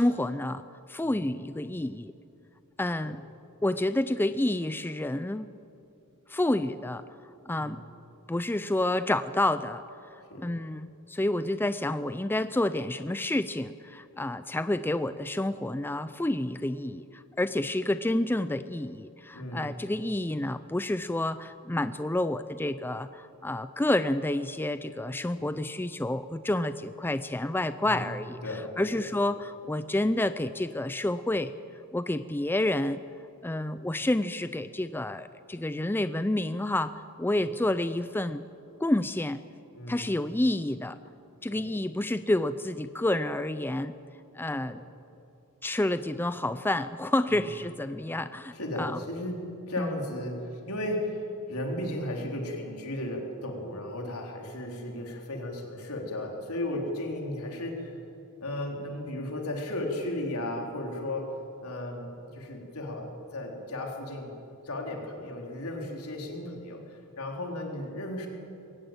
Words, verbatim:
生活呢赋予一个意义。嗯，我觉得这个意义是人赋予的，嗯，不是说找到的。嗯，所以我就在想，我应该做点什么事情啊、呃，才会给我的生活呢赋予一个意义，而且是一个真正的意义。呃，这个意义呢，不是说满足了我的这个呃个人的一些这个生活的需求，挣了几块钱外快而已，而是说我真的给这个社会，我给别人，嗯、呃，我甚至是给这个这个人类文明哈，我也做了一份贡献。它是有意义的，这个意义不是对我自己个人而言，呃，吃了几顿好饭，或者是怎么样是的，啊？是因这样子，因为人毕竟还是一个群居的人动物，然后它还是是一个是非常喜欢社交的，所以我建议你还是，嗯、能比如说在社区里啊，或者说，嗯、就是最好在家附近找点朋友，就是认识一些新朋友，然后呢，你认识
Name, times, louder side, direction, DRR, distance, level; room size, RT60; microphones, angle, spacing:
voice 1, 0.0-2.1 2.8-3.2 3.6-5.5 6.3-7.0 7.5-7.8 8.3-9.8 10.4-31.5 31.9-33.0 33.4-38.4 38.8-39.4 39.9-41.0 41.4-43.9 44.3-44.8 45.6-49.0 49.8-49.9, left 1 dB, 10° left, 12 dB, 0.4 m, -29 dB
voice 2, 19.3-19.7 25.4-25.5 27.8-28.1 28.4-29.0 37.4-37.5 39.7-40.1 41.5-41.6 44.7-44.8 47.3-47.4 48.5-57.9 58.4-61.3 61.6-64.3 64.6-68.3, left 1 dB, 75° left, 1 dB, 3.9 m, -35 dB
22.0 x 17.0 x 9.0 m, 2.7 s
head